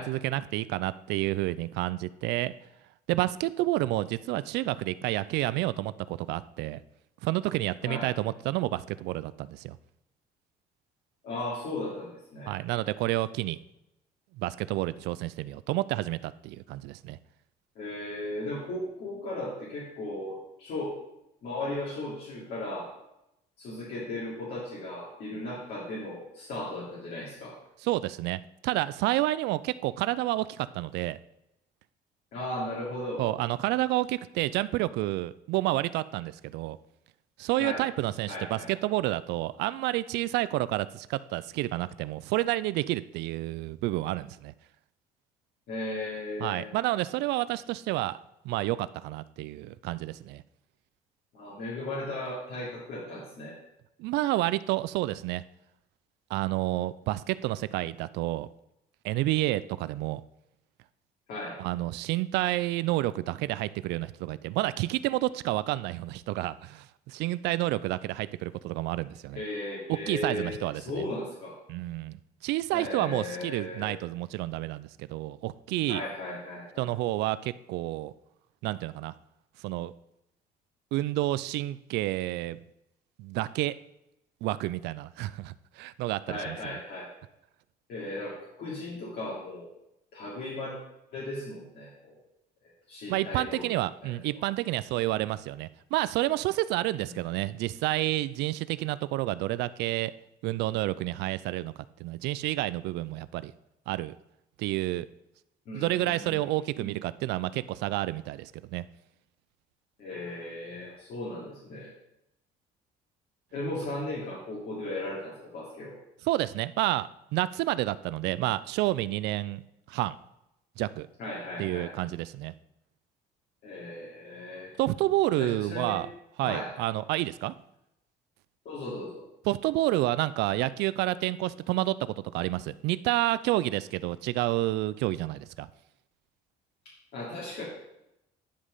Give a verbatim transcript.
続けなくていいかなっていうふうに感じて、でバスケットボールも実は中学で一回野球やめようと思ったことがあって、その時にやってみたいと思ってたのもバスケットボールだったんですよ。ああ、そうだったんですね。はい、なのでこれを機にバスケットボールに挑戦してみようと思って始めたっていう感じですね。えー、でも高校からって結構小周りは小中から続けている子たちがいる中でのスタートだったんじゃないですか。そうですね。ただ幸いにも結構体は大きかったので、ああ、なるほど。そうあの体が大きくてジャンプ力もまあ割とあったんですけど、そういうタイプの選手ってバスケットボールだとあんまり小さい頃から培ったスキルがなくてもそれなりにできるっていう部分はあるんですね。えーはいまあ、なのでそれは私としてはまあ良かったかなっていう感じですね。あ、恵まれた体格だったんですね。まあ割とそうですね。あのバスケットの世界だと エヌビーエー とかでも、はい、あの身体能力だけで入ってくるような人がいて、まだ利き手もどっちか分かんないような人が身体能力だけで入ってくることとかもあるんですよね。えー、大きいサイズの人はですね。そうなんですか。うん、小さい人はもうスキルないともちろんダメなんですけど、大きい人の方は結構なんていうのかな、その運動神経だけ枠みたいなのがあったりしますね。はいはいはい、えー、黒人とかも類まれですもんね。まあ一般的には、うん、一般的にはそう言われますよね。まあそれも諸説あるんですけどね、実際人種的なところがどれだけ運動能力に反映されるのかっていうのは人種以外の部分もやっぱりあるっていう、どれぐらいそれを大きく見るかっていうのはまあ結構差があるみたいですけどね。えー、そうなんですね。でもうさんねんかん高校ではやられたんですか、バスケを。そうですね。まあ夏までだったので、まあ正味にねんはん弱っていう感じですね。ソフトボールは、はい、あの、あ、いいですか？どうぞどうぞ。ソフトボールはなんか野球から転向して戸惑ったこととかあります？似た競技ですけど違う競技じゃないですか。あ、確か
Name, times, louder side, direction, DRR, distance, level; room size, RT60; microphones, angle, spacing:
voice 1, 0.0-2.5 3.1-6.8 7.2-9.8 12.5-13.6 14.4-17.2 27.8-31.2 33.2-36.8 37.4-44.5 46.4-48.2 48.4-50.4 54.0-55.4 56.3-58.5 59.0-60.2 61.6-69.4 69.9-71.0 71.7-76.0 76.8-78.1 78.6-79.1 79.6-79.9 80.9-82.6 83.2-83.8 84.4-86.8 93.1-100.1 100.4-101.7 102.0-103.5 103.9-104.1 104.6-105.1 105.7-108.8 116.2-119.6 119.9-120.2 120.8-121.1 121.6-122.5 124.8-126.1 126.4-127.5 129.5-135.7, right 17 dB, 85° right, 17 dB, 0.4 m, -29 dB
voice 2, 11.2-12.5 17.7-20.9 21.4-22.9 23.6-27.6 32.3-33.3 37.6-37.8 38.2-38.7 45.7-46.7 51.3-53.5 61.3-61.6 69.3-71.5 72.7-74.0 75.9-76.9 86.3-87.1 87.9-89.7 90.1-90.7 91.1-92.2 92.9-93.7 94.0-94.1 97.0-97.2 105.6-106.9 110.0-111.9 113.5-115.9 121.2-121.9 123.6-124.7 125.4-126.0 126.4-126.7 128.6-129.2 137.1-137.6, left 1 dB, 70° left, -7 dB, 3.1 m, -36 dB
10.0 x 5.1 x 5.5 m, 0.85 s
cardioid pair, 110°, 17 cm